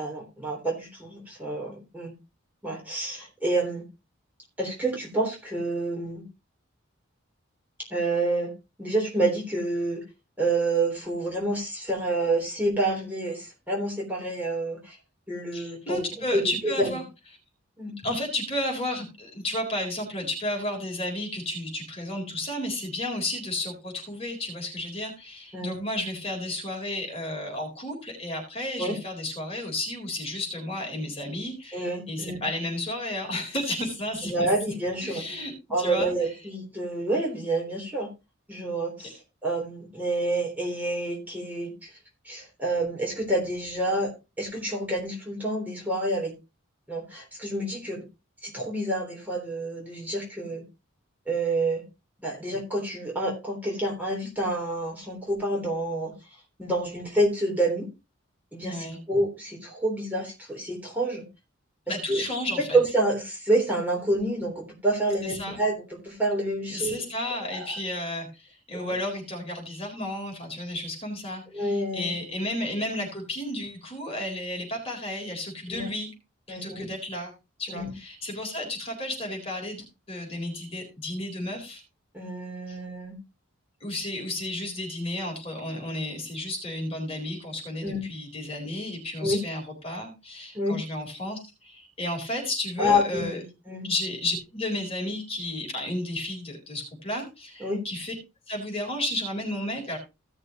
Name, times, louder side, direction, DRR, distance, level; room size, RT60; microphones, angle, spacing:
voice 1, 0.0-2.1 2.6-3.8 4.6-6.2 7.9-8.5 8.8-10.0 10.4-15.0 15.3-16.0 16.3-16.9 17.8-18.0 25.5-25.7 28.8-28.9 31.7-32.4 34.3-35.2 35.7-38.1 38.5-39.1 39.4-41.9 42.2-44.1 44.4-46.3 46.9-48.0 48.4-50.6 51.3-51.8 52.2-56.1 56.6-57.9 58.5-61.3 61.9-62.2 62.7-67.0 67.4-67.7 68.7-69.0 71.5-72.1 75.7-75.9 76.5-76.9 77.7-77.9 82.1-83.2 87.8-88.0 89.2-89.4 90.5-90.8 92.8-93.9 97.6-97.8, right 1 dB, 10° right, -2 dB, 3.4 m, -28 dB
voice 2, 15.5-17.0 18.0-34.5 35.0-35.5 35.8-36.3 58.6-59.0 61.9-62.8 65.2-65.6 66.7-76.1 76.5-77.3 77.6-81.8 82.7-82.8 83.8-93.4 93.8-98.1 98.5-100.0, left 1 dB, 30° left, 1 dB, 3.9 m, -32 dB
16.5 x 6.6 x 2.9 m, 0.26 s
head